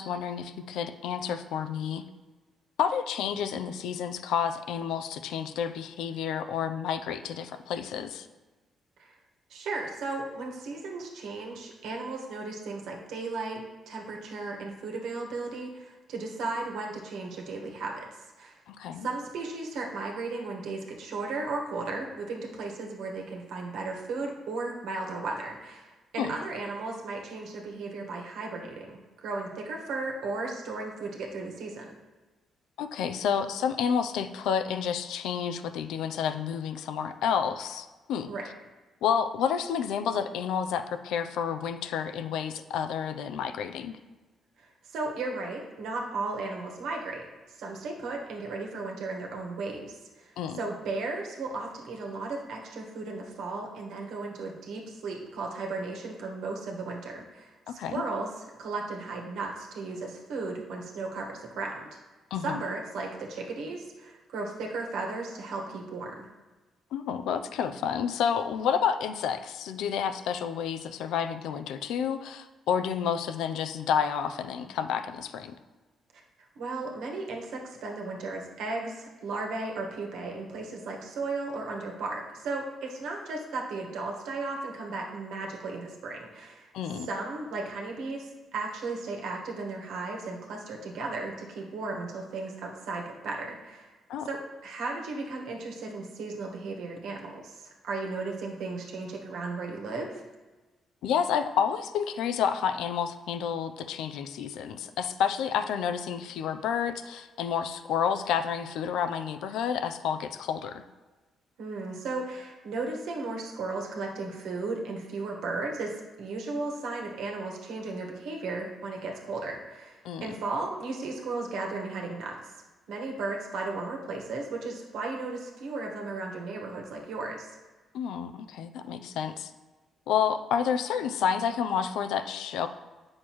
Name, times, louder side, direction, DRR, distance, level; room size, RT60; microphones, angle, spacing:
voice 1, 0.0-2.0 2.8-8.3 18.7-19.1 26.2-26.3 32.8-38.3 39.0-44.0 50.4-50.6 57.7-58.0 62.3-62.6 66.9-75.5 86.7-87.1 94.1-94.3 101.0-110.8 120.0-120.3 127.9-129.5 130.1-132.7, left 7 dB, 85° left, 8 dB, 0.5 m, -30 dB
voice 2, 9.5-18.6 18.9-31.9 38.3-38.4 44.6-58.3 58.6-62.0 62.4-66.3 76.5-93.9 94.3-100.2 111.6-122.4 122.9-127.5, right 3 dB, 80° right, 0 dB, 1.4 m, -35 dB
8.5 x 6.4 x 3.0 m, 1.2 s
cardioid pair, 90°, 0 cm